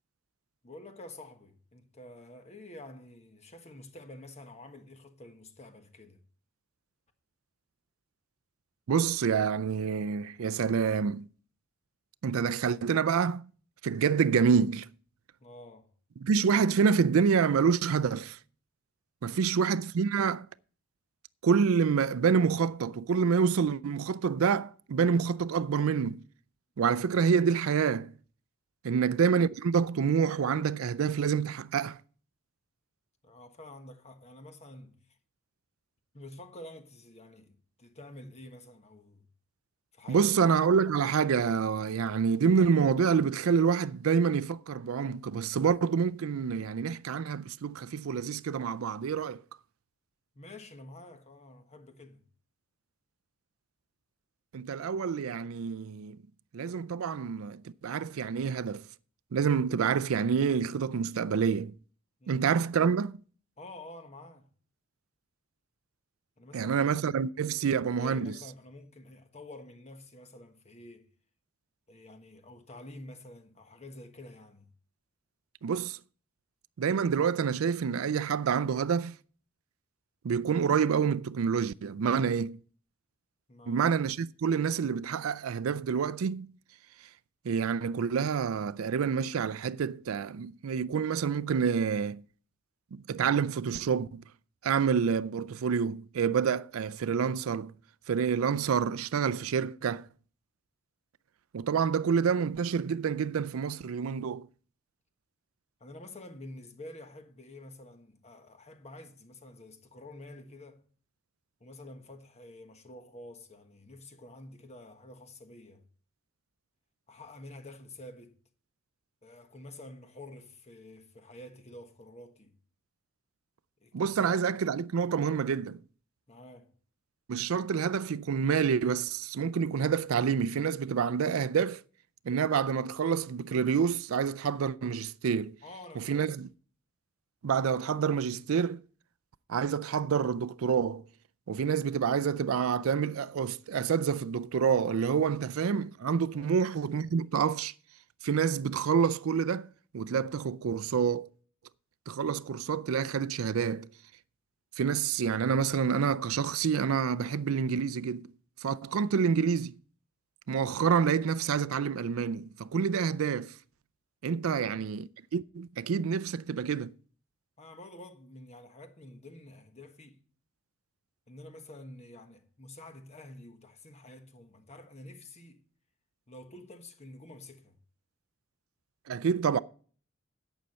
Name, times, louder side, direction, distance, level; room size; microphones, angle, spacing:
voice 1, 0.6-6.2 15.4-15.9 19.3-19.6 28.9-29.1 33.2-35.2 36.1-39.3 39.9-40.3 50.3-52.2 62.2-62.5 63.6-64.4 66.4-66.9 67.6-71.1 71.9-74.7 83.5-83.9 105.8-110.8 111.6-115.8 117.1-118.4 119.2-122.5 123.8-124.3 126.3-126.7 135.6-136.4 137.6-137.7 146.3-146.6 164.4-164.9 167.6-170.2 171.3-175.6 176.3-177.8, left 1 dB, 30° left, 1.3 m, -49 dB
voice 2, 8.9-11.3 12.2-13.5 13.8-14.9 16.2-18.4 19.2-20.5 21.4-26.2 26.8-28.1 28.8-32.0 40.1-49.4 54.5-56.2 56.5-58.8 59.3-61.7 62.3-63.2 66.5-68.3 75.6-76.0 76.8-79.2 80.2-82.6 83.7-86.5 87.4-92.2 92.9-94.2 94.6-97.7 98.1-100.1 101.5-104.5 123.9-125.8 127.3-131.8 132.3-135.6 136.0-136.5 137.4-138.8 139.5-141.0 141.5-147.7 148.2-149.7 149.9-151.3 152.1-153.9 154.8-158.3 158.6-159.7 160.5-163.5 164.2-166.9 179.1-179.6, right 6 dB, 80° right, 0.4 m, -27 dB
11.5 x 8.1 x 4.2 m
head